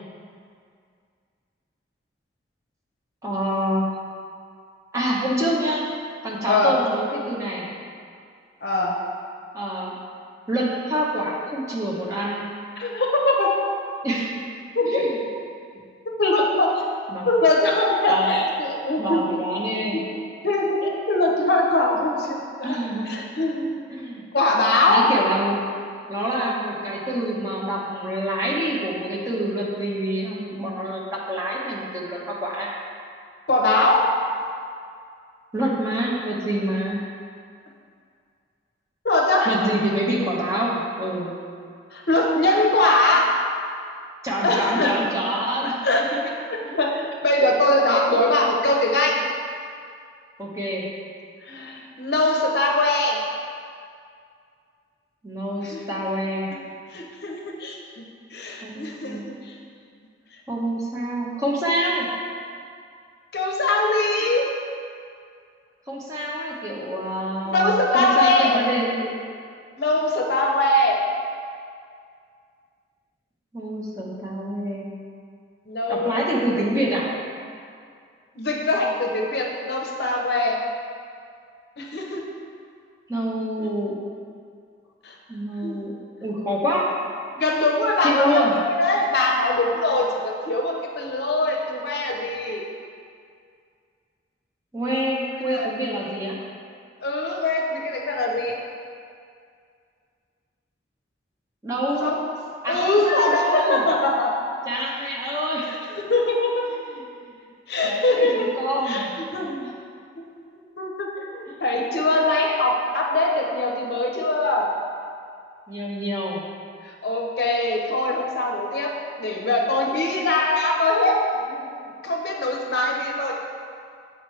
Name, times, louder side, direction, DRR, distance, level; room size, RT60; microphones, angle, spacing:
voice 1, 3.2-4.0 4.9-5.8 6.2-7.6 9.5-9.9 10.5-12.5 14.0-14.4 14.8-15.2 17.1-17.3 18.1-18.3 19.0-20.0 22.6-23.1 23.9-24.2 24.7-25.6 26.1-32.7 35.5-37.0 39.4-41.3 44.2-45.8 46.1-46.2 46.6-46.7 47.4-47.5 47.9-48.2 50.4-50.8 55.2-56.5 58.6-59.2 60.5-62.1 65.9-69.1 73.5-74.9 75.9-77.1 83.1-83.9 85.3-85.9 86.2-86.9 88.0-88.5 94.7-96.4 101.6-102.1 102.6-103.8 104.6-105.7 106.9-107.4 107.8-109.1 109.4-109.7 111.5-111.6 115.7-116.4, equal, 15° right, -5 dB, 0.8 m, -26 dB
voice 2, 8.6-8.9 12.8-13.5 14.7-14.9 16.2-16.8 17.3-19.4 19.9-20.0 20.4-22.8 23.1-23.8 24.3-25.1 33.5-34.1 39.0-39.5 41.9-43.3 44.4-44.9 45.6-49.2 51.5-53.2 55.6-55.8 56.5-56.6 56.9-58.0 58.3-59.2 59.4-59.5 63.3-64.5 67.4-68.6 69.7-71.0 75.7-76.2 78.4-80.6 81.8-82.2 85.0-85.1 85.6-85.8 87.4-88.4 88.8-92.6 95.5-95.7 97.0-98.6 102.0-102.2 102.7-104.4 105.7-106.7 107.7-108.5 108.8-109.6 110.2-110.3 110.8-114.7 117.0-121.2 121.4-123.3, left 2 dB, 60° left, 0 dB, 0.7 m, -22 dB
7.8 x 4.4 x 3.1 m, 2.2 s
head